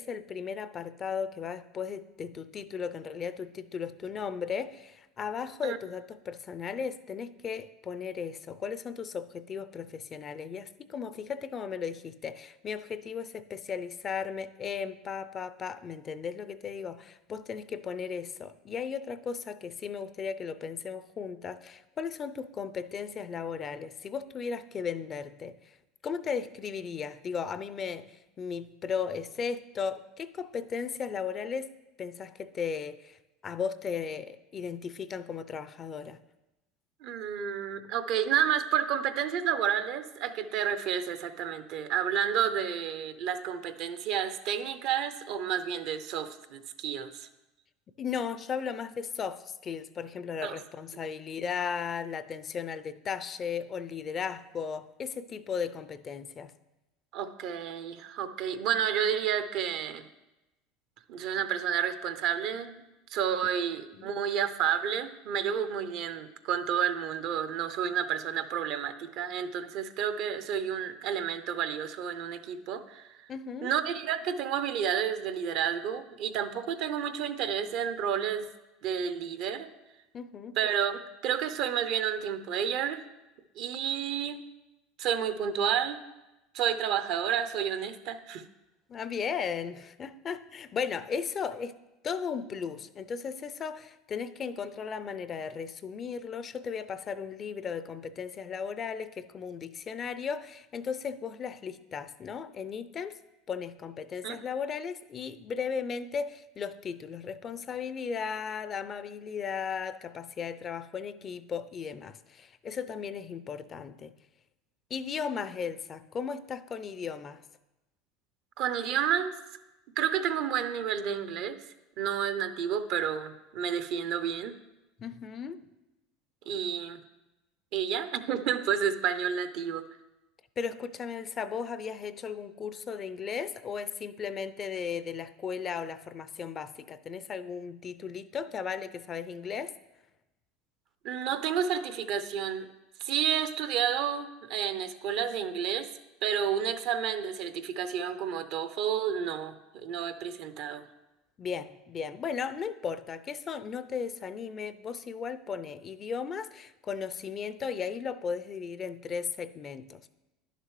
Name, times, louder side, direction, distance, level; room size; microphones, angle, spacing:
voice 1, 0.0-25.8 26.0-36.2 48.0-56.5 64.0-64.1 73.3-73.7 80.1-80.6 88.9-91.8 92.0-103.2 103.5-114.1 114.9-117.4 125.0-125.6 130.6-139.7 151.4-160.2, left 6 dB, 35° left, 0.4 m, -36 dB
voice 2, 37.0-47.3 50.4-50.6 57.1-60.1 61.1-62.8 63.1-73.2 73.6-78.5 78.8-79.7 80.6-83.0 83.6-84.4 85.0-86.0 86.5-88.4 104.2-104.4 118.6-119.4 120.0-121.6 122.0-124.5 126.5-127.0 127.7-129.8 141.0-142.7 143.0-145.9 146.2-150.8, right 8 dB, 60° right, 0.5 m, -30 dB
10.5 x 6.6 x 3.1 m
hypercardioid pair, 90°, 0 cm